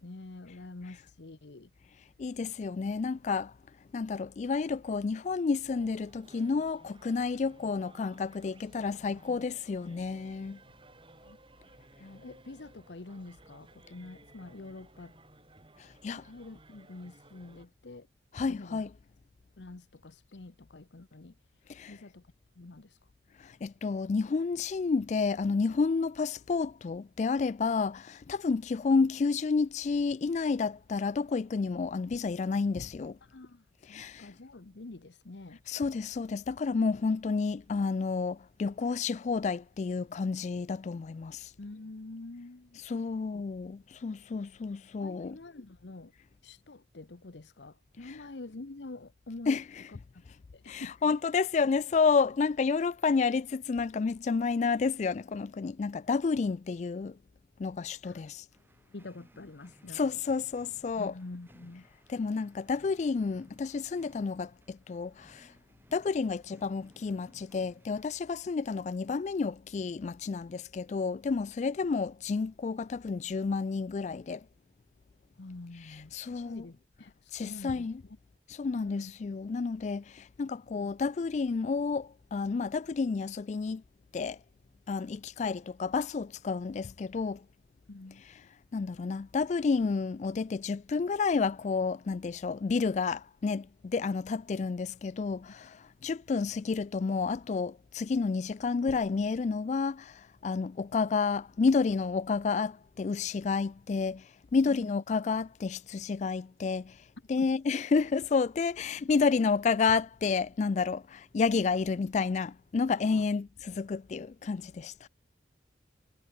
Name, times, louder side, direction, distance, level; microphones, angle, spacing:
voice 1, 0.0-1.7 9.0-9.5 11.2-11.4 12.0-15.2 16.1-18.1 18.5-18.9 19.6-21.3 21.9-22.2 22.5-23.0 33.2-35.6 41.6-43.0 43.3-43.4 45.0-46.1 46.4-49.6 50.1-50.2 50.5-51.2 58.0-58.2 58.9-60.2 60.9-61.9 75.4-78.2 78.7-79.2 87.9-88.2 104.7-105.0 107.4-107.5 113.0-113.3, left 2 dB, 75° left, 0.9 m, -46 dB
voice 2, 2.2-3.5 3.9-10.6 16.0-16.2 18.3-18.9 21.7-21.9 23.4-33.2 33.9-34.3 35.7-41.5 42.8-45.4 49.5-49.6 50.7-57.1 57.6-58.4 59.9-61.1 62.1-65.5 65.9-74.4 76.1-76.7 77.3-78.0 78.6-83.8 84.1-84.4 84.9-87.4 88.7-95.8 96.0-104.2 104.5-106.9 107.3-115.1, left 4 dB, 40° left, 0.3 m, -30 dB
sound 1, 5.6-17.7, right 2 dB, 30° right, 4.2 m, -58 dB
sound 2, 58.5-68.0, equal, 10° right, 6.0 m, -61 dB
head